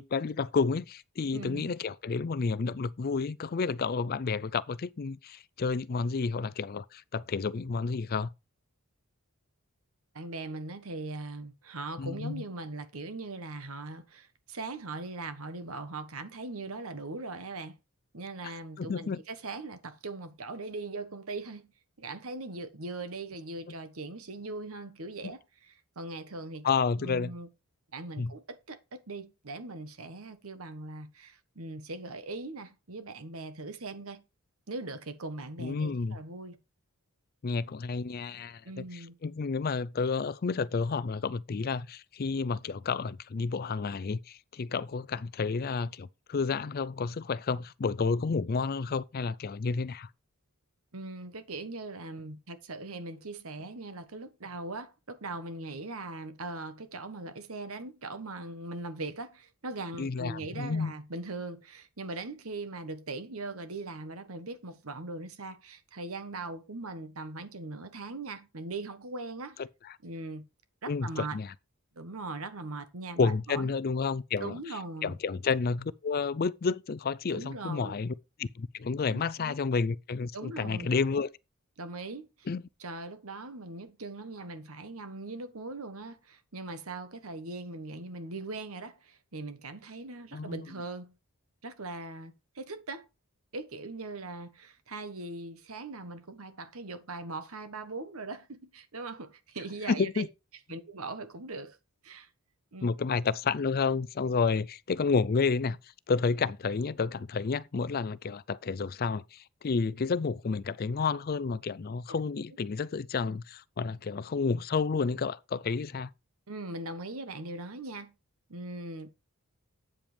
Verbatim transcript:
đã đi tập cùng ấy, thì tớ Ừm. nghĩ là, kiểu, cái đấy là một niềm động lực vui ấy. Cậu không biết là cậu và bạn bè của cậu có thích, ưm, chơi những món gì hoặc là, kiểu, tập thể dục những món gì không? Bạn bè mình á thì, à, họ cũng giống Ừm. như mình là, kiểu như là, họ sáng họ đi làm, họ đi bộ, họ cảm thấy nhiêu đó là đủ rồi á bạn, nên là tụi mình chỉ có sáng là tập trung một chỗ để đi vô công ty thôi, cảm thấy nó vừa vừa đi rồi vừa trò chuyện nó sẽ vui hơn, kiểu vậy á. Còn ngày thường thì chắc, Ờ, thực ra là ừm, bạn mình ừm. cũng ít á, ít đi, để mình sẽ kêu bằng là, ừm, sẽ gợi ý nè, với bạn bè thử xem coi, nếu được thì cùng bạn bè đi chắc Ừm. là vui. Nghe cũng hay nha. Thế, Ừm. ừm, ừm, nếu mà tớ không biết là tớ hỏi, à, cậu một tí là khi mà, kiểu, cậu, à, kiểu, đi bộ hàng ngày ấy, thì cậu có cảm thấy là, kiểu, thư giãn không? Có sức khỏe không? Buổi tối có ngủ ngon hơn không? Hay là, kiểu, như thế nào? Ừm, cái kiểu như là, thật sự thì mình chia sẻ nha là cái lúc đầu á, lúc đầu mình nghĩ là, ờ, cái chỗ mà gửi xe đến chỗ mà mình làm việc á, nó gần Đi thì mình làm, nghĩ đó ừm. là bình thường. Nhưng mà đến khi mà được tuyển vô rồi đi làm rồi đó, mình biết một đoạn đường nó xa, thời gian đầu của mình tầm khoảng chừng nửa tháng nha, mình đi hông có quen á, Vất vả. ừm, rất Ừm, là chuẩn mệt. nha. Đúng rồi, rất là mệt nha, mệt Cuồng chân mỏi nữa, đúng không? Kiểu, ờ, đúng rồi. kiểu kiểu, chân nó cứ, ơ, bứt rứt rồi khó chịu Đúng xong cứ rồi. mỏi thì phải có người mát xa cho mình, ừ, Đúng xong cả ngày rồi. cả đêm luôn ấy. Đồng ý. Ừm. Trời ơi, lúc đó mình nhức chân lắm nha, mình phải ngâm với nước muối luôn á, nhưng mà sau cái thời gian mình dạng như mình đi quen rồi đó, thì mình cảm thấy nó rất là bình Ừm. thường, rất là thấy thích á. Cái kiểu như là, thay vì sáng nào mình cũng phải tập thể dục bài một, hai, ba, bốn đồ đó, đúng hông? Thì bây giờ vậy đi, mình đi bộ thôi cũng được. Ừm. Một cái bài tập sẵn, đúng không? Xong rồi thế còn ngủ nghê thế nào? Tớ thấy cảm thấy nhá, tớ cảm thấy nhá, mỗi lần mà, kiểu là, tập thể dục xong này, thì cái giấc ngủ của mình cảm thấy ngon hơn mà, kiểu, nó không bị tỉnh giấc giữa chừng, hoặc là, kiểu, nó không ngủ sâu luôn ấy cậu ạ. Cậu thấy thì sao? Ừm, mình đồng ý với bạn điều đó nha. Ừm.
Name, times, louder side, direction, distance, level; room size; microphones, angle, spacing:
voice 1, 0.0-8.3 12.0-12.4 18.8-19.2 26.6-27.3 28.2-28.3 35.6-36.2 37.4-50.1 60.0-60.9 70.9-71.5 73.2-74.6 75.0-81.3 82.5-82.6 90.3-90.6 99.9-100.3 102.8-105.8 106.1-116.1, left 4 dB, 45° left, 0.4 m, -30 dB
voice 2, 1.3-1.7 10.1-17.8 18.1-21.7 22.0-26.7 27.0-27.5 27.9-34.2 34.7-36.6 38.6-39.2 50.9-69.6 70.0-70.4 70.8-71.4 71.9-73.7 74.4-75.2 77.3-77.9 79.1-79.5 80.3-80.9 81.8-82.5 82.8-91.1 91.6-93.1 93.5-100.3 100.7-101.8 102.0-102.3 102.7-102.9 116.5-118.1 118.5-119.1, right 2 dB, 70° right, 1.3 m, -40 dB
8.7 x 7.8 x 3.4 m
head